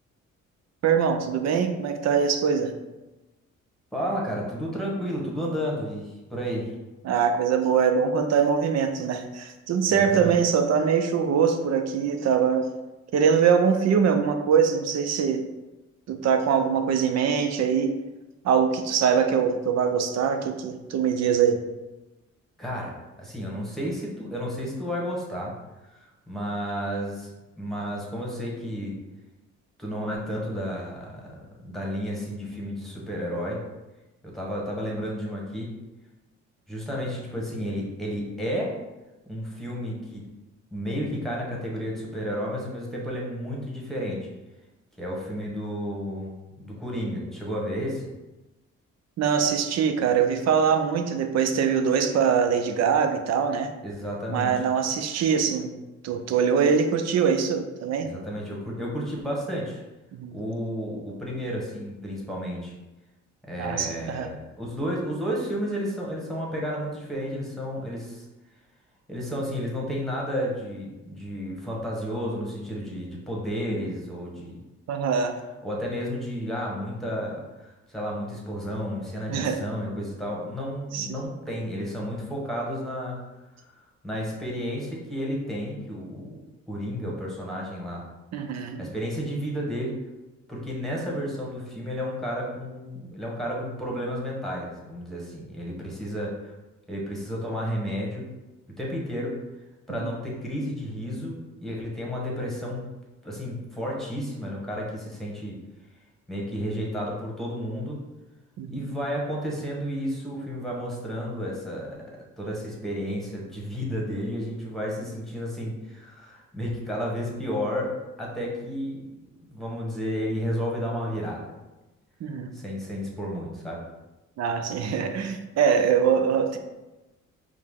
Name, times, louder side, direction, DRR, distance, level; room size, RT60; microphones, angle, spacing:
voice 1, 0.8-2.7 7.0-12.7 13.1-15.5 16.1-18.0 18.4-21.6 49.2-53.7 54.3-55.7 56.0-58.1 60.1-60.4 63.6-64.3 74.9-75.4 79.3-79.6 80.9-81.2 88.3-88.8 99.9-100.1 108.6-108.9 122.2-122.6 124.4-126.6, right 7 dB, 60° right, 7 dB, 0.5 m, -23 dB
voice 2, 3.9-6.7 10.1-10.4 22.6-22.9 23.2-25.5 25.8-27.3 27.6-29.0 29.8-33.6 34.2-35.7 36.7-38.7 39.3-40.2 40.7-44.2 45.0-48.1 53.8-54.5 58.0-59.8 60.3-62.7 63.5-68.2 69.1-74.6 75.6-83.2 83.6-83.7 84.0-86.4 86.7-88.0 88.8-89.9 90.5-96.5 96.9-98.3 98.8-99.4 99.9-102.8 103.2-105.5 106.3-108.0 108.7-111.9 112.4-119.1 119.5-121.5 122.5-123.8, equal, ahead, -3 dB, 1.2 m, -32 dB
4.8 x 2.1 x 3.6 m, 1.0 s
cardioid pair, 90°, 30 cm